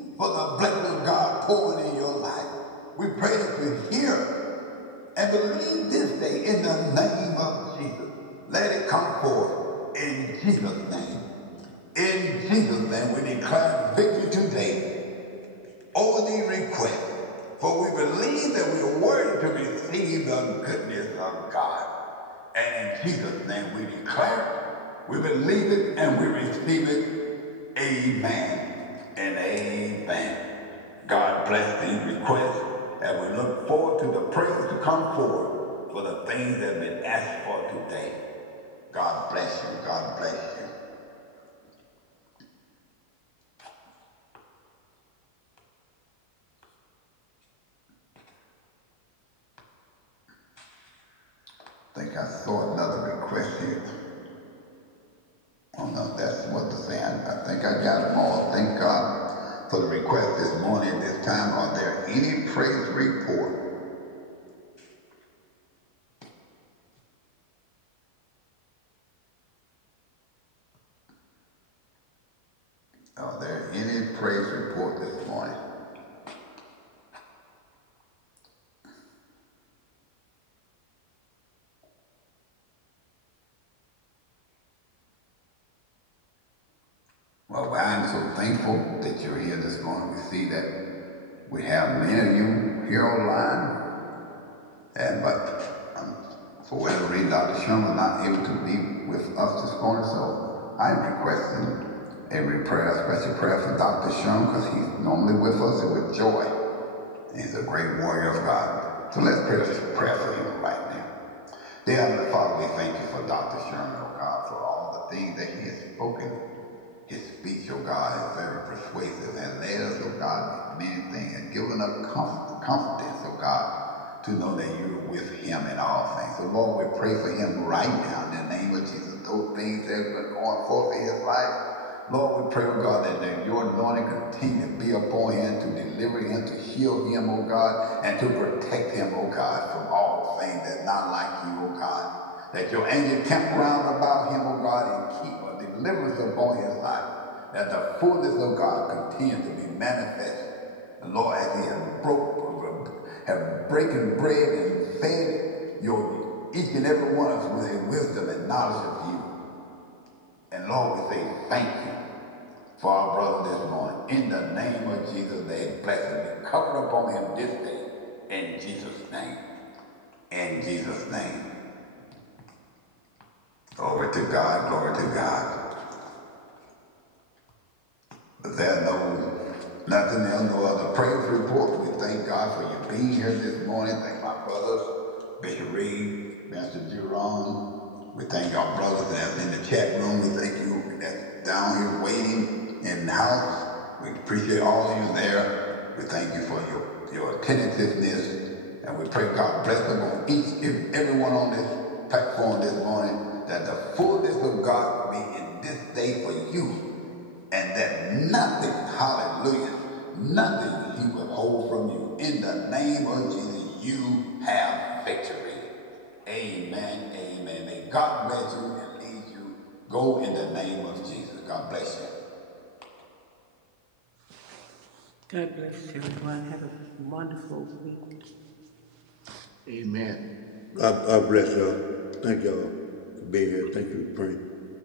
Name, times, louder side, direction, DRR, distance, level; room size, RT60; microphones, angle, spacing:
voice 1, 0.2-2.4 3.0-4.3 5.2-8.1 8.5-9.5 9.9-11.2 11.9-14.8 15.9-17.1 17.6-21.8 22.5-24.5 25.1-27.0 27.8-28.6 29.2-30.4 31.0-32.6 33.0-35.5 35.9-38.1 38.9-40.7 43.6-43.7 50.6-50.7 51.9-54.0 55.7-63.5 73.2-75.6 76.3-76.4 78.8-78.9 87.5-90.7 91.5-93.7 94.9-95.7 95.9-96.1 96.7-101.7 102.3-106.5 107.3-108.7 109.1-111.1 111.5-116.3 117.1-123.7 124.2-131.6 131.8-142.0 142.4-147.0 147.5-150.4 151.0-155.4 155.8-156.2 156.5-159.3 160.5-162.0 162.8-167.8 168.3-169.4 170.3-171.4 173.7-175.5 175.8-175.9 178.4-184.9 185.4-186.1 186.5-187.6 188.1-191.1 191.4-192.4 192.8-193.6 194.0-195.5 195.9-196.8 197.1-198.3 198.8-201.7 202.1-206.8 207.5-215.6 216.3-219.5 219.9-222.1, left 1 dB, 20° left, -3 dB, 1.0 m, -26 dB
voice 2, 224.3-228.3 229.2-230.3, right 6 dB, 80° right, 7 dB, 1.2 m, -35 dB
voice 3, 230.7-231.8 232.2-232.7 233.2-234.4, left 5 dB, 70° left, 6 dB, 1.0 m, -24 dB
18.5 x 6.4 x 3.2 m, 3.0 s
omnidirectional pair, 1.8 m